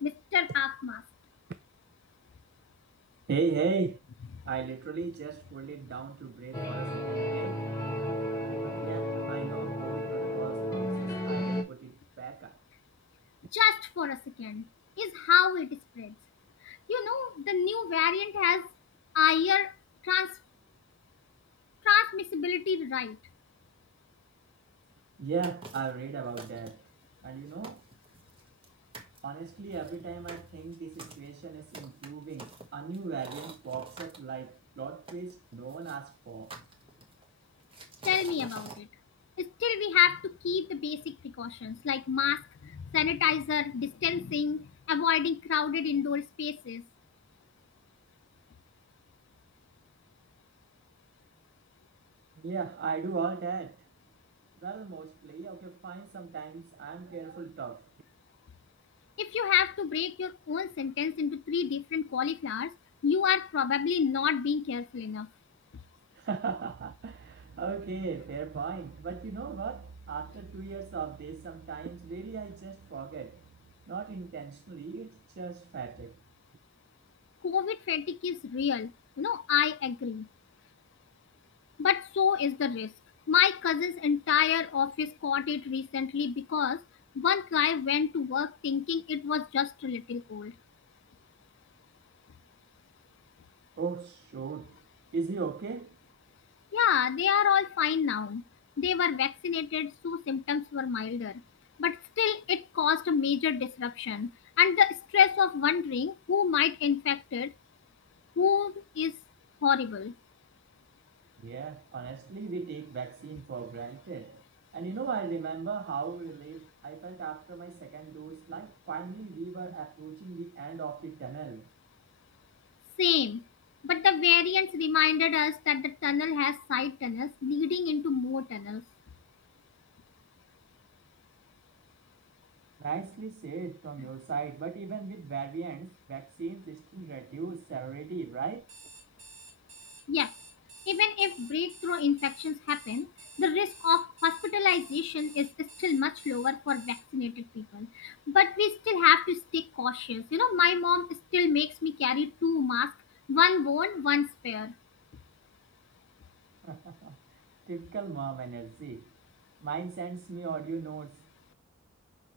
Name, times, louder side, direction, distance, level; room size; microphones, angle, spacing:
voice 1, 0.0-1.0 13.5-14.6 15.0-16.1 16.7-18.7 19.1-19.7 20.0-20.4 21.8-23.2 38.0-38.9 39.4-46.8 59.2-62.7 63.0-65.3 77.4-78.9 79.2-80.3 81.8-82.9 83.3-86.8 87.2-90.5 96.7-98.4 98.8-101.4 101.8-104.3 104.6-107.5 108.4-109.1 109.6-110.1 123.0-123.4 123.8-128.8 140.1-140.3 140.9-143.1 143.4-152.9 153.3-154.7, left 8 dB, 60° left, 0.4 m, -28 dB
voice 2, 3.3-4.0 4.5-7.6 8.6-12.6 25.2-26.9 27.2-27.8 29.2-36.6 52.4-53.9 54.6-57.9 66.2-73.4 73.9-76.2 93.8-94.8 95.1-96.0 111.4-114.4 114.7-121.7 132.8-138.7 156.6-157.2 157.7-159.1 159.6-161.2, right 5 dB, 50° right, 0.4 m, -37 dB
sound 1, 6.5-11.6, equal, 15° left, 1.3 m, -33 dB
sound 2, 25.4-26.0 26.4-26.9 27.4-27.5 27.6-28.7 28.9-29.2 29.7-34.2 35.1-36.0 36.5-37.2 37.7-38.8, right 2 dB, 25° right, 1.1 m, -47 dB
Alarm, 138.6-147.0, right 3 dB, 90° right, 2.1 m, -51 dB
5.8 x 5.5 x 3.1 m
head